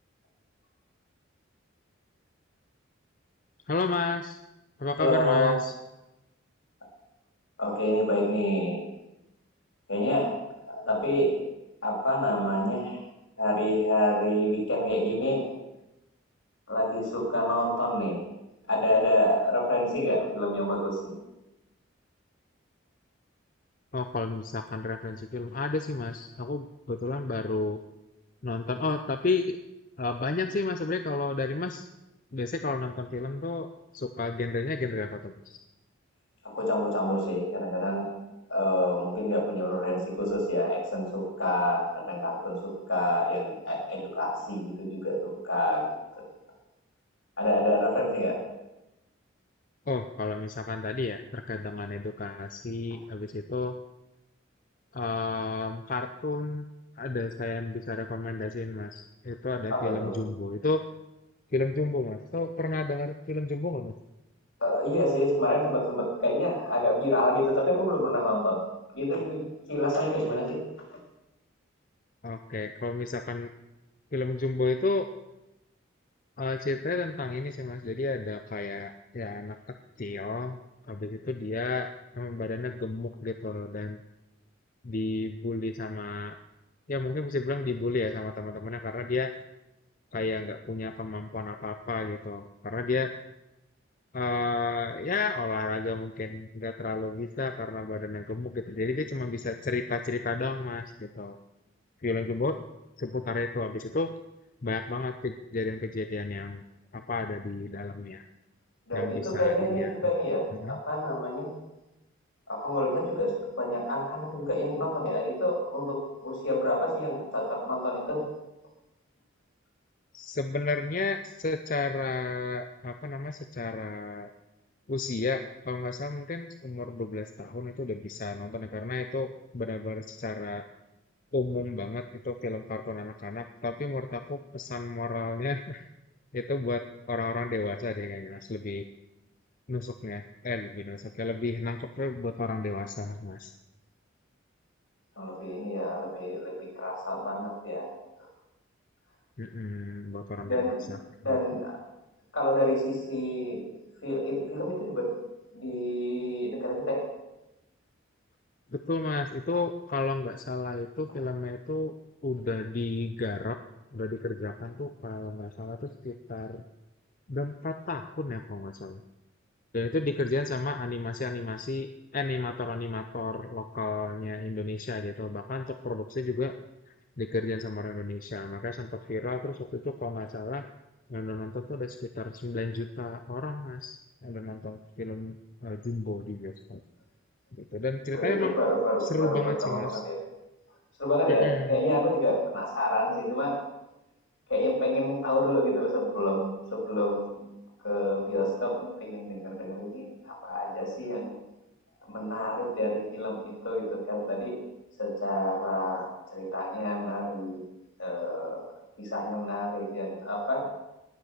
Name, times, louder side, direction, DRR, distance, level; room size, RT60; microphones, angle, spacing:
voice 1, 3.7-4.4 4.8-5.7 23.9-27.8 28.4-29.6 30.0-31.9 32.3-33.7 33.9-35.6 49.9-53.7 54.9-56.6 57.0-60.8 61.5-63.9 72.2-73.5 74.1-75.1 76.4-80.6 80.9-81.9 82.1-84.0 84.8-86.4 86.9-89.3 90.1-93.1 94.1-101.4 102.0-102.6 103.0-104.1 104.6-106.6 106.9-108.2 108.9-109.9 110.5-110.8 120.1-124.3 124.9-130.7 131.3-135.9 136.3-138.9 139.7-143.5 149.4-151.0 151.2-151.7 158.7-161.9 162.2-163.6 163.9-166.6 167.3-169.0 169.7-176.5 177.2-180.7 181.1-184.0 184.2-186.8 187.6-188.5 189.0-190.0 191.3-191.7, left 3 dB, 40° left, 8 dB, 0.6 m, -32 dB
voice 2, 5.0-5.6 7.6-8.8 9.9-10.3 10.7-11.3 11.8-13.0 13.4-15.4 16.7-18.2 18.7-21.1 36.4-38.1 38.5-45.8 46.2-46.3 47.4-48.4 59.7-60.1 64.6-68.6 68.9-70.6 108.9-111.5 112.5-118.2 145.2-147.9 150.5-150.9 151.2-151.7 152.3-153.6 154.0-155.1 155.5-157.1 188.1-190.2 191.0-193.5 194.5-197.4 197.8-201.3 202.1-204.5 205.0-207.6 208.0-208.6 209.0-210.6, left 1 dB, 75° left, -3 dB, 5.8 m, -28 dB
18.5 x 7.6 x 6.6 m, 0.94 s
head